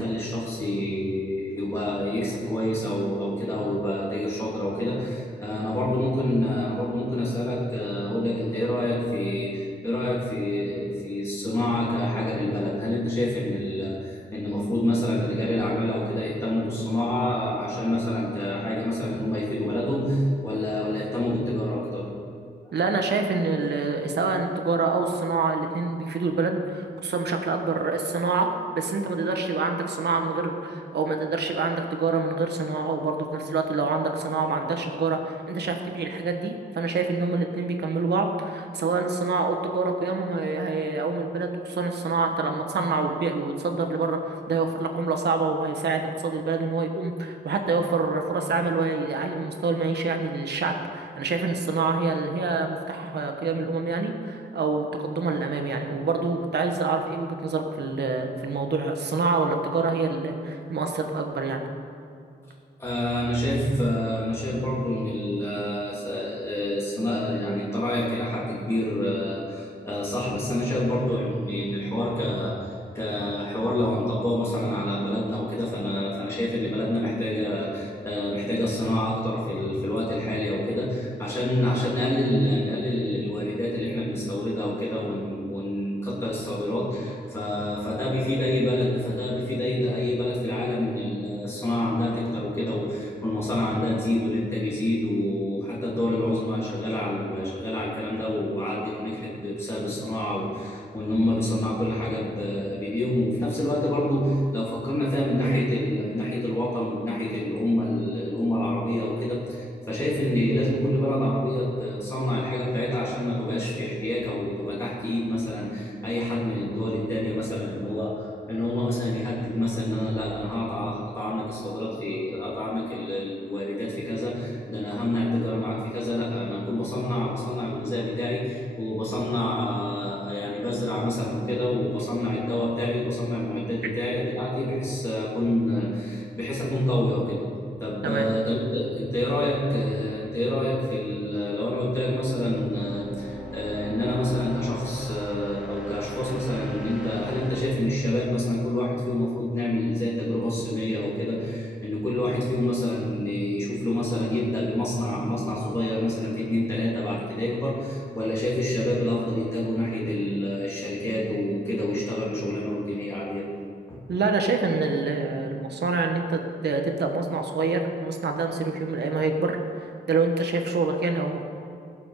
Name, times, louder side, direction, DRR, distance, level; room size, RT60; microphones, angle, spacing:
voice 1, 0.0-22.1 62.8-137.4 137.8-163.4 163.9-164.0, left 1 dB, 15° left, -7 dB, 3.0 m, -27 dB
voice 2, 22.7-61.6 138.0-138.3 164.1-171.4, right 3 dB, 80° right, 4 dB, 1.3 m, -26 dB
sound 1, 141.7-149.4, left 1 dB, 5° right, 1.5 m, -40 dB
20.5 x 7.0 x 5.0 m, 2.4 s
wide cardioid pair, 125°, 17 cm